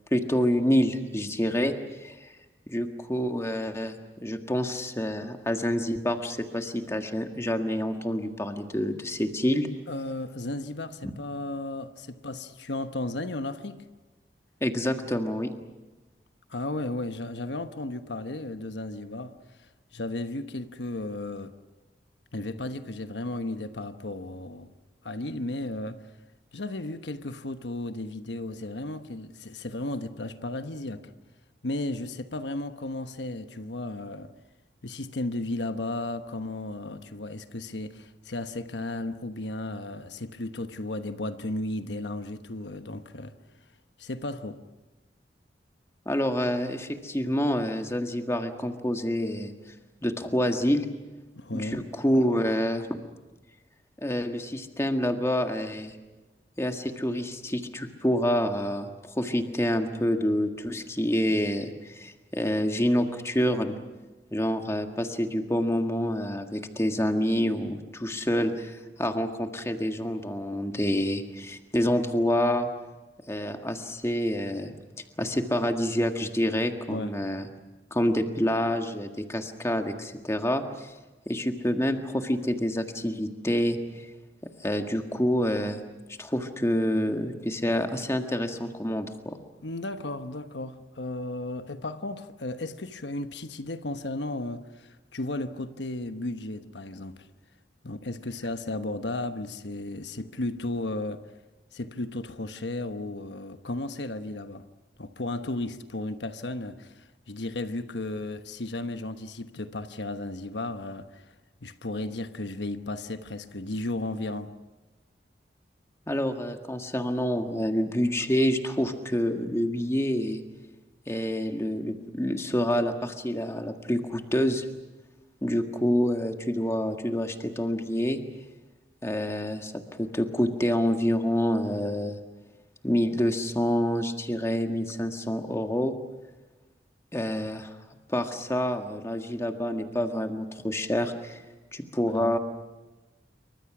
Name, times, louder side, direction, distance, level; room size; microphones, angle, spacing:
voice 1, 0.1-2.3 2.7-9.7 11.0-11.1 14.6-15.5 46.1-49.7 50.0-50.9 51.5-52.9 54.0-56.0 56.6-58.9 59.1-63.8 64.3-72.7 73.3-74.7 75.2-77.5 77.9-80.9 81.3-84.1 84.6-85.8 86.1-89.4 116.1-120.4 121.1-124.7 125.4-128.2 129.0-132.2 132.8-135.9 137.1-137.8 138.1-141.4 141.7-142.4, equal, 15° left, 1.8 m, -27 dB
voice 2, 9.9-13.8 16.5-19.3 19.6-21.5 22.3-24.7 25.0-26.0 26.5-31.1 31.6-34.3 34.8-43.3 44.0-44.6 51.3-51.9 76.9-77.2 89.6-97.2 97.8-101.2 101.7-104.6 105.0-111.3 111.6-114.5 142.1-142.4, left 2 dB, 80° left, 1.2 m, -34 dB
28.0 x 24.5 x 6.1 m
head